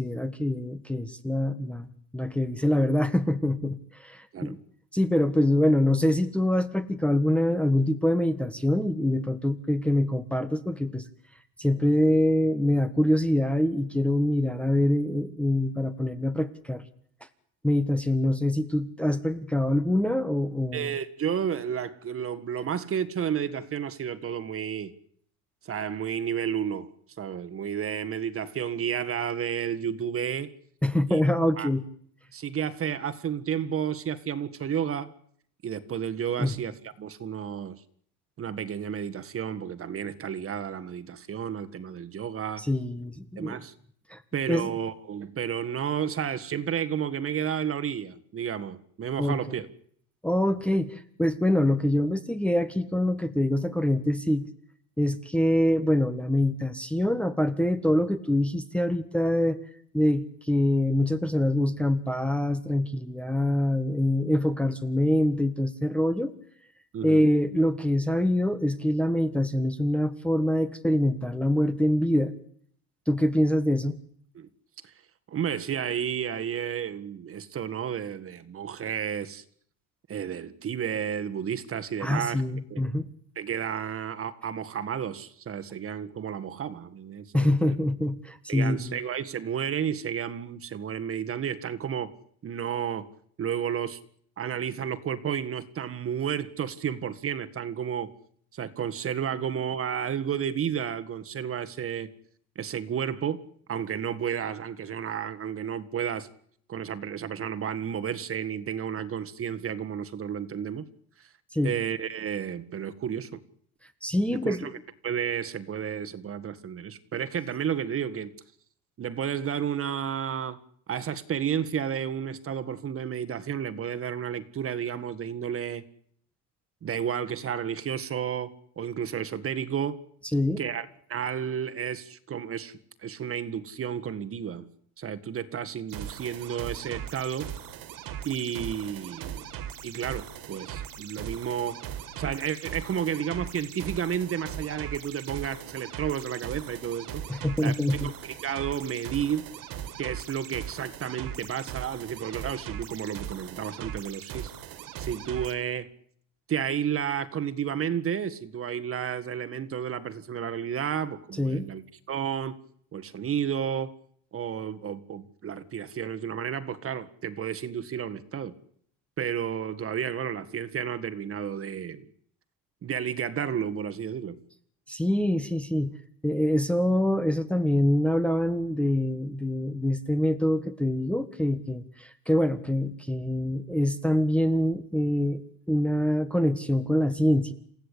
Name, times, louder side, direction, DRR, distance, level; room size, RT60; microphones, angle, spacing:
voice 1, 0.0-4.6 4.9-11.1 11.6-16.8 17.6-20.9 30.8-31.8 36.4-36.5 42.6-43.6 44.1-44.2 44.5-44.7 49.2-49.4 50.2-54.5 55.0-59.6 59.9-66.3 67.0-72.4 73.1-74.0 82.0-83.1 87.3-89.0 111.5-111.7 114.0-114.7 130.3-130.6 147.3-148.1 161.4-161.7 174.9-175.9 176.2-185.4 185.7-187.5, left 1 dB, 5° left, 9 dB, 1.4 m, -25 dB
voice 2, 20.7-24.9 25.6-26.9 27.2-30.5 31.1-31.2 31.6-31.7 32.3-35.1 35.6-37.8 38.4-42.6 43.4-43.7 44.3-49.7 66.9-67.2 74.4-74.5 74.8-74.9 75.3-79.4 80.1-82.4 82.7-82.8 83.4-87.8 88.5-92.1 92.4-93.1 93.4-94.0 94.4-98.1 98.5-102.1 102.6-103.4 103.7-106.3 106.7-110.9 111.6-113.4 114.4-114.7 115.0-118.3 119.0-120.6 120.9-125.8 126.8-130.0 130.6-134.7 135.0-137.5 138.2-139.5 139.8-141.9 142.2-147.2 147.6-147.7 148.0-149.5 150.0-154.5 155.0-155.9 156.5-161.8 162.1-162.6 162.9-163.9 164.3-168.5 169.2-172.0 172.8-174.4, right 8 dB, 35° right, 11 dB, 1.8 m, -31 dB
sound 1, 135.9-155.5, right 10 dB, 60° right, 2.6 m, -39 dB
28.0 x 16.0 x 8.5 m, 0.63 s
cardioid pair, 130°, 39 cm